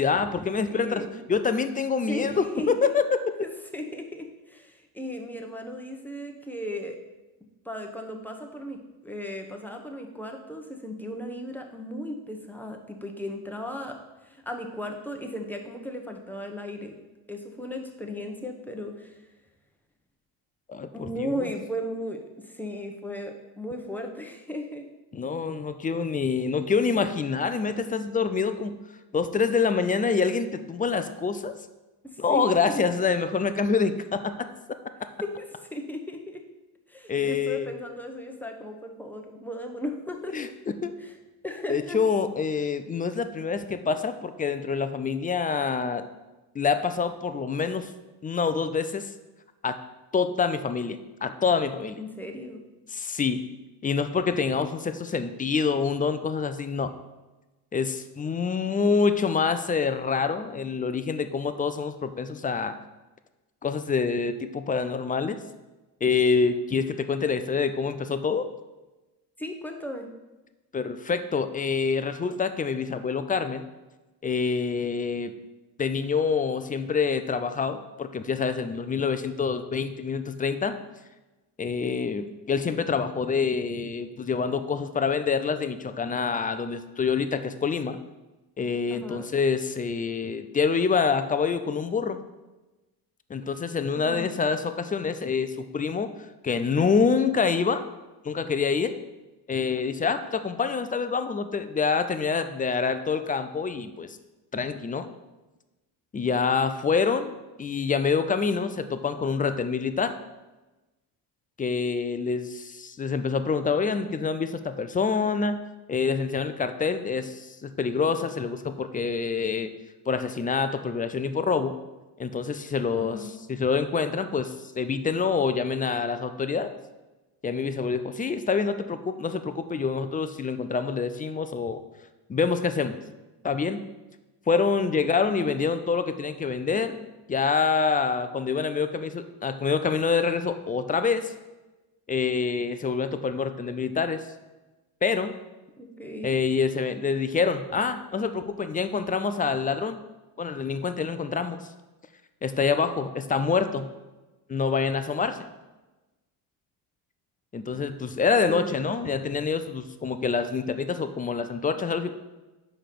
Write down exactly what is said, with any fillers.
Ah, ¿por qué me despiertas? Sí. Yo también tengo miedo. Sí. Sí. Y mi hermano dice que pa- cuando pasa por mi, eh, pasaba por mi cuarto se sentía una vibra muy pesada, tipo, y que entraba a mi cuarto y sentía como que le faltaba el aire. Eso fue una experiencia, pero Ay, por muy, Dios. fue muy, sí, fue muy fuerte. No, no quiero ni, no quiero ni imaginar. Y mete, estás dormido como dos, tres de la mañana y alguien te tumba las cosas. No, gracias. Sí, eh, Mejor me cambio de casa. sí. Yo estuve Eh, pensando eso y estaba como, por favor, mudémonos. de hecho, eh, no es la primera vez que pasa porque dentro de la familia le ha pasado por lo menos una o dos veces a toda mi familia. A toda mi familia. ¿En serio? Sí, y no es porque tengamos un sexto sentido, un don, cosas así, no. Es mucho más eh, raro el origen de cómo todos somos propensos a cosas de tipo paranormales. Eh, ¿quieres que te cuente la historia de cómo empezó todo? Sí, cuéntame. Perfecto. Eh, resulta que mi bisabuelo Carmen, eh, de niño siempre he trabajado, porque ya sabes, en los mil novecientos veinte, mil novecientos treinta. Eh, él siempre trabajó de, pues, llevando cosas para venderlas de Michoacán a donde estoy ahorita, que es Colima. Eh, Ajá, entonces, eh, diario iba a caballo con un burro. Entonces, en una de ajá, esas ocasiones, eh, su primo, que nunca iba, nunca quería ir, eh, dice, ah, te acompaño, esta vez vamos, no te, ya terminé de arar todo el campo y pues tranqui, ¿no? Y ya fueron y ya medio camino se topan con un retén militar que les, les empezó a preguntar, oigan, que no han visto a esta persona. Eh, les enseñaron el cartel, es, es peligrosa, se le busca porque, por asesinato, por violación y por robo. Entonces, si se los, ajá. si se lo encuentran, pues evítenlo o llamen a las autoridades. Y a mi bisabuelo dijo, sí, está bien, no te preocupe, no se preocupe, yo, nosotros si lo encontramos le decimos o vemos qué hacemos. ¿Está bien? Fueron, llegaron y vendieron todo lo que tenían que vender. Ya cuando iban a medio camino, a medio camino de regreso otra vez, eh, se volvió a topar el retén de militares, pero Ok. eh, y se- les dijeron, ah, no se preocupen, ya encontramos al ladrón, bueno, el delincuente ya lo encontramos, está ahí abajo, está muerto, no vayan a asomarse. Entonces, pues era de noche, ¿no? Ya tenían ellos pues, como que las linternitas o como las antorchas, algo así,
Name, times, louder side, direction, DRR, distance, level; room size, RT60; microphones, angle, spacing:
voice 1, 0.0-1.0 1.3-3.0 20.7-21.3 25.1-28.8 29.1-31.5 32.2-34.5 37.1-37.8 40.3-40.9 41.7-46.0 46.5-47.9 48.2-49.1 49.6-49.8 50.1-52.0 52.9-53.4 53.8-56.9 57.7-62.7 63.6-65.4 66.0-68.5 70.7-73.6 74.2-75.3 75.8-80.7 81.6-88.0 88.6-92.2 93.3-96.1 96.4-97.8 98.2-98.9 99.5-104.2 104.5-105.1 106.1-110.1 111.6-115.6 115.9-119.7 120.1-121.7 122.2-126.7 127.4-131.8 132.3-133.0 133.4-133.8 134.5-141.3 142.1-144.2 145.0-145.3 146.2-150.0 150.4-151.6 152.4-153.9 154.5-155.4 157.5-162.1, left 5 dB, 20° left, 10 dB, 0.4 m, -26 dB
voice 2, 0.6-1.2 2.1-2.9 3.4-7.0 7.6-16.9 17.3-19.2 20.9-24.9 32.0-32.9 35.2-35.5 35.7-36.4 36.9-40.4 41.0-41.1 41.4-42.0 52.0-52.6 69.4-70.1 88.9-89.3 93.9-94.3 122.9-123.4 145.8-146.3 158.5-158.9, left 1 dB, 5° left, 2 dB, 0.9 m, -36 dB
5.2 x 4.8 x 5.9 m, 1.1 s
supercardioid pair, 85°, 46 cm